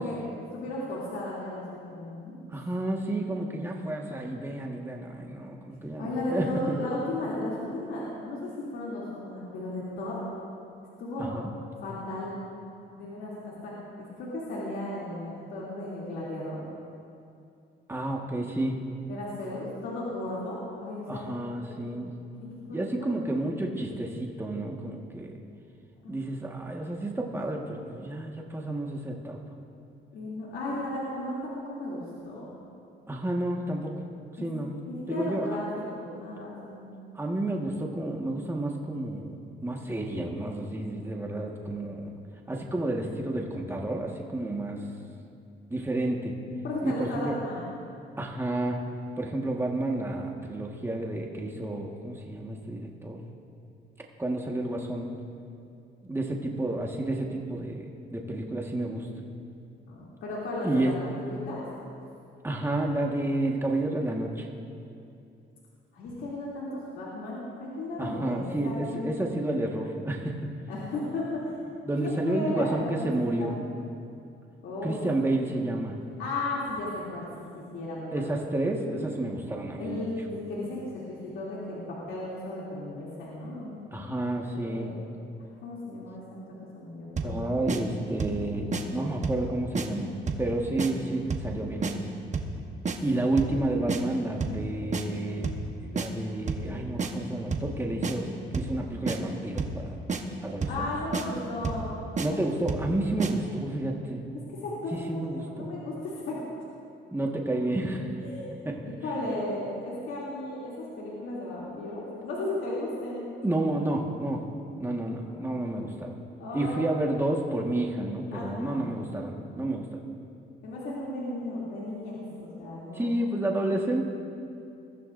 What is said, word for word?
que estuvieron forzadas ya las últimas, ¿no? Ajá, sí, como que ya fuerza y vean y vean, ay, no, como que ya Ay, la no. de Thor, la última, las últimas, no sé si fueron dos o una, pero de Thor estuvo Ajá. fatal. De veras, hasta creo que salía el actor de Gladiador, Ah, ok, sí. era Zeus, todo gordo. Oye, o sea, Ajá, sí. ¿qué, qué Y así cosa? como que mucho chistecito, ¿no? Como que dices, ay, o sea, sí está padre, pero pues ya, ya pasamos esa etapa. Y no, ay, la de la mamá tampoco me gustó. Ajá, no, tampoco. Sí, Ni, no. ni Digo siquiera por yo, gráfico, nada, o sea. a mí me gustó como, me gusta más como, más seria, más así, de verdad, como, así como del estilo del contador, así como más diferente. Por eso te Y por gusta ejemplo, Batman. ajá, por ejemplo, Batman, la trilogía de, que hizo, ¿cómo se llama este director? Cuando salió el Guasón, de ese tipo, así de ese tipo de, de películas sí me gusta. ¿Pero cuáles? Y ¿Las es, antiguitas? ajá, la de El Caballero de la Noche. Ay, es que ha habido tantos Batman. Hay que ir a Ajá, sí, es- diferenciar. ese ha sido el error. Donde ¿Quién salió el Guasón que se era? murió. Oh. Christian Bale se llama. Ah, sí, ya sé cuál. Sí, sí, sí, era muy Esas bueno. tres, esas me gustaron a mí mucho. Sí, y que dicen que se suicidó de que el papel eso de Belice, ¿no? Ajá, sí. Ay, ¿cómo se llamaba ese actor que se murió? Ay, este, no me acuerdo cómo se llama, pero sí, sí salió bien. Y la última de Batman, la de, la de, ay, no, ¿cómo se llama el actor? Que le hizo, hizo una película de vampiros para adolescentes. Ah, no me gustó. ¿No te gustó? A mí sí me gustó, fíjate. Es que ese actor Sí, sí me no, no gustó. me gusta ese actor. No te cae bien. Híjole, es que a mí esas películas de vampiros, no sé si te gusten. No, no, no, no, no, no, no, no me gustaron. Y fui a ver dos por mi hija, ¿no? Pero no, no me Ah, gustaron, no me gustaron. además era muy de niño, de niñas, o sea, Sí, no. pues la adolescente.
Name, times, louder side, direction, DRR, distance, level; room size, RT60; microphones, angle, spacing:
voice 1, 0.0-2.3 6.0-10.2 11.0-11.3 11.8-12.3 12.9-13.7 14.0-16.6 19.1-21.2 22.7-23.2 26.0-26.1 26.7-26.8 30.1-32.5 34.4-34.5 34.9-36.9 46.6-47.6 59.9-61.6 65.9-69.3 70.7-71.5 72.0-73.1 73.4-73.5 74.6-75.1 75.3-75.5 76.2-77.3 77.5-78.3 79.8-83.8 84.6-85.0 85.6-86.4 86.7-87.5 88.7-89.2 89.8-90.1 93.2-93.3 100.7-101.9 102.6-102.7 104.6-106.4 108.2-108.5 108.8-113.2 116.4-116.8 118.3-118.9 120.6-123.1, left 1 dB, 85° left, -7 dB, 2.9 m, -35 dB
voice 2, 2.5-6.7 11.2-11.5 17.9-18.8 21.1-22.1 22.7-25.3 26.1-29.4 33.1-33.9 34.4-34.7 35.1-35.5 37.1-39.4 39.6-42.1 42.5-44.8 45.7-46.3 46.8-47.3 48.2-48.8 49.2-53.2 54.2-55.1 56.0-59.1 60.6-60.9 62.4-64.5 68.0-70.4 71.9-73.6 74.8-75.9 78.1-80.1 83.9-84.9 87.2-90.1 90.4-92.0 93.0-95.5 95.8-100.0 100.4-100.9 102.2-104.2 104.9-105.7 107.1-108.1 108.6-108.9 113.4-114.4 114.8-116.1 116.5-120.0 122.9-124.0, right 1 dB, 10° right, 0 dB, 1.6 m, -30 dB
sound 1, 87.2-87.4 87.7-87.8 88.2-88.4 88.7-88.8 89.2-89.5 89.7-89.9 90.3-90.5 90.8-90.9 91.3-91.5 91.8-91.9 92.3-92.6 92.8-93.0 93.4-93.6 93.9-94.0 94.4-94.6 94.9-95.0 95.4-95.7 96.0-96.1 96.5-96.7 97.0-97.1 97.5-97.7 98.0-98.1 98.5-98.8 99.1-99.2 99.6-99.8 100.1-100.2 100.6-100.8 101.1-101.3 101.6-101.9 102.2-102.3 102.7-102.9 103.2-103.3, right 5 dB, 35° right, 1.2 m, -30 dB
21.5 x 14.5 x 2.6 m, 2.6 s
cardioid pair, 90°, 20 cm